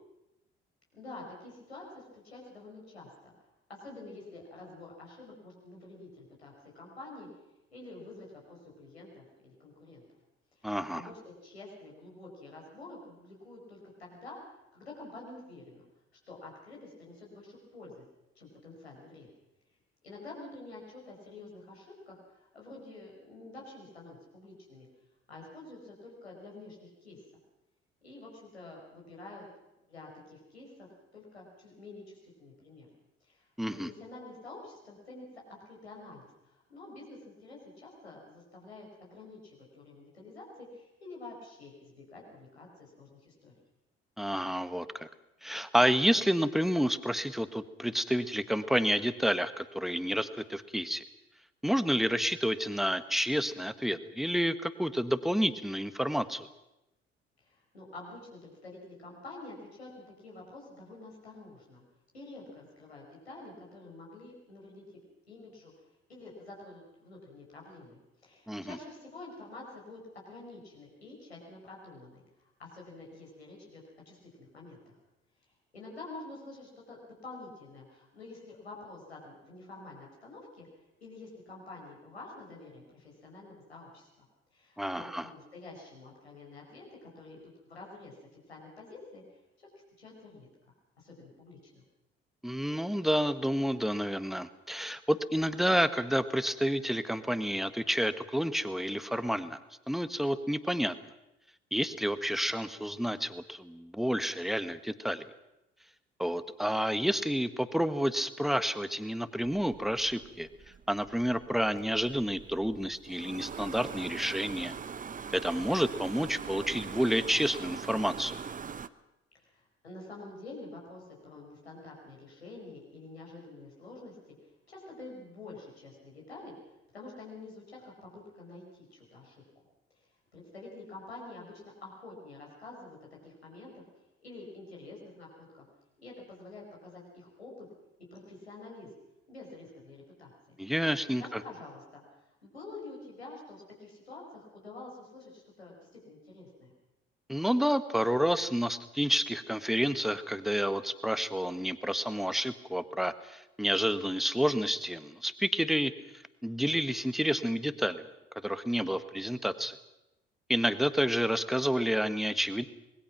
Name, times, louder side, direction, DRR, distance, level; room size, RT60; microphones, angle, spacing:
voice 1, 0.9-3.3 3.7-7.3 7.7-10.0 10.5-15.8 16.3-18.0 18.4-19.3 20.0-24.9 25.3-27.2 28.0-29.5 29.9-32.9 33.2-43.5 57.4-61.8 62.1-65.0 65.3-65.7 66.1-75.0 75.7-77.0 77.2-80.7 81.0-84.3 84.5-89.2 89.6-89.7 90.0-91.8 119.3-124.2 124.7-129.4 129.9-133.8 134.2-135.6 136.0-137.7 138.1-138.9 139.3-140.6 141.2-146.7, left 2 dB, 90° left, -2 dB, 5.3 m, -48 dB
voice 2, 10.6-11.0 33.6-33.9 44.2-45.1 45.4-51.0 51.6-56.5 68.5-68.8 84.8-85.3 92.4-99.6 99.9-100.9 101.7-105.3 106.2-110.5 110.9-114.8 115.3-118.4 140.6-141.4 147.3-158.0 158.4-159.7 160.5-162.6, equal, ahead, 12 dB, 1.5 m, -29 dB
sound 1, 109.4-118.9, right 6 dB, 25° right, 0.9 m, -42 dB
26.0 x 20.5 x 6.0 m, 0.93 s
figure-of-eight pair, 50°, 31 cm